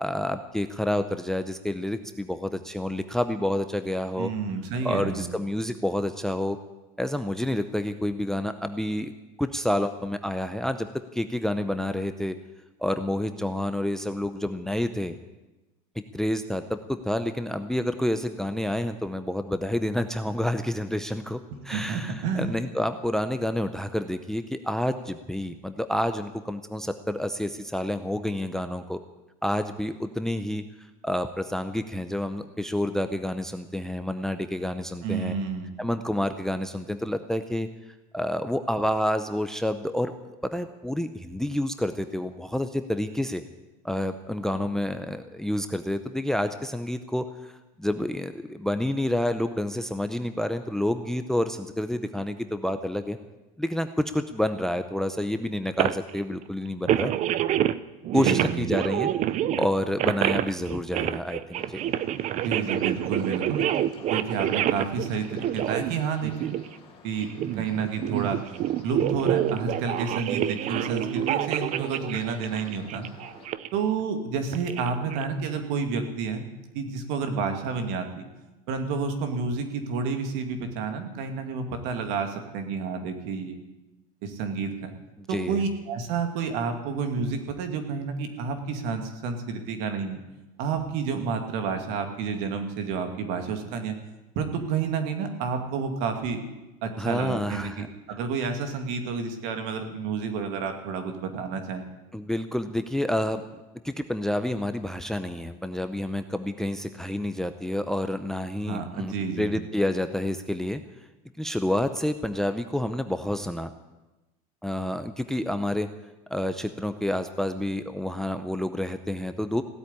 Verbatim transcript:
अ, आपकी खरा उतर जाए, जिसके लिरिक्स भी बहुत अच्छे हों, लिखा भी बहुत अच्छा गया हो हुँ, सही कह और रहे जिसका हैं। म्यूज़िक बहुत अच्छा हो, ऐसा मुझे नहीं लगता कि कोई भी गाना अभी कुछ सालों में आया है। हाँ, जब तक केके गाने बना रहे थे और मोहित चौहान और ये सब लोग जब नए थे, एक क्रेज़ था, तब तो था, लेकिन अभी अगर कोई ऐसे गाने आए हैं, तो मैं बहुत बधाई देना चाहूँगा आज की जनरेशन को। अ, नहीं तो आप पुराने गाने उठाकर देखिए कि आज भी मतलब आज उनको कम से कम सत्तर अस्सी अस्सी सालें हो गई हैं गानों को। आज भी उतनी ही अ, प्रासंगिक हैं। जब हम किशोर दा के गाने सुनते हैं, मन्ना डे के गाने सुनते हैं, हुँ, हेमंत कुमार के गाने सुनते हैं, तो लगता है कि अ, वो आवाज़, वो शब्द और पता है पूरी हिंदी यूज़ करते थे वो बहुत अच्छे तरीके से अ, उन गानों में अ, यूज़ करते थे। तो देखिए आज के संगीत को जब ये बन ही नहीं रहा है, लोग ढंग से समझ ही नहीं पा रहे हैं, तो लोकगीत और संस्कृति दिखाने की तो बात अलग है। लेकिन हाँ, कुछ-कुछ बन रहा है, थोड़ा-सा ये भी नहीं नकार सकते कि बिल्कुल ही नहीं बन रहा है। कोशिशें की जा रही हैं और बनाया भी ज़रूर जाएगा आई थिंक जी। जी, जी, बिल्कुल, बिल्कुल। देखिए, आपने काफ़ी सही तरीके बताया कि हाँ, देखिए, कि कहीं न कहीं थोड़ा लुप्त हो रहा है आजकल के संगीत देखिए और संस्कृति से इनका कुछ लेना-देना ही नहीं होता। तो जैसे आपने बताया ना कि अगर कोई व्यक्ति है कि जिसको अगर भाषा भी नहीं आती, परंतु अगर उसको म्यूज़िक की थोड़ी भी सी भी पहचान है ना, कहीं न कहीं वो पता लगा सकते हैं कि हाँ, देखिए ये इस संगीत का है। तो जी। कोई ऐसा कोई आपको कोई म्यूज़िक पता है जो कहीं न कहीं आपकी सांस संस्कृति का नहीं है? आपकी जो मातृभाषा, आपकी जो जन्म से जो आपकी भाषा उसका नहीं है, परंतु कहीं न कहीं ना आपको वो काफ़ी अच्छा लगा हाँ, कहीं न कहीं। अगर कोई ऐसा संगीत हो जिसके बारे में अगर म्यूज़िक हो अगर आप थोड़ा कुछ बताना चाहें? बिल्कुल देखिए अ, क्योंकि पंजाबी हमारी भाषा नहीं है, पंजाबी हमें कभी कहीं सिखाई नहीं जाती है और ना ही हाँ, उम, जी, जी। प्रेरित किया जाता है इसके लिए। लेकिन शुरुआत से पंजाबी को हमने बहुत सुना। अ, क्योंकि हमारे अ, क्षेत्रों के आसपास भी वहाँ वो लोग रहते हैं तो दो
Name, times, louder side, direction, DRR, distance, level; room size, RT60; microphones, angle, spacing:
voice 1, 0.0-4.3 4.8-6.6 7.0-12.4 12.8-15.1 16.1-21.4 21.6-29.0 29.4-35.4 35.8-37.7 38.1-43.4 43.8-47.5 47.8-53.2 53.6-57.1 58.1-59.1 59.5-61.8 85.3-85.6 97.0-97.9 102.1-103.4 103.8-110.8 111.4-113.7 114.6-115.9 116.3-119.6, left 1 dB, ahead, 10 dB, 0.6 m, -29 dB
voice 2, 4.2-5.3 21.5-22.5 35.0-35.7 58.1-58.7 62.4-63.6 64.0-66.5 67.0-67.3 67.6-68.4 68.8-73.1 73.7-76.4 76.7-78.2 78.7-83.6 84.2-84.9 85.3-90.2 90.6-94.0 94.4-96.4 96.8-101.9 108.7-109.5, right 5 dB, 60° right, 6 dB, 2.5 m, -30 dB
sound 1, 55.8-56.2 56.9-57.8 58.0-66.7 67.2-73.7 74.5-75.2, right 12 dB, 35° right, 0.6 m, -27 dB
sound 2, 61.5-73.5, left 5 dB, 25° left, 2.7 m, -51 dB
16.5 x 8.4 x 9.8 m, 1.1 s
supercardioid pair, 130°, 20 cm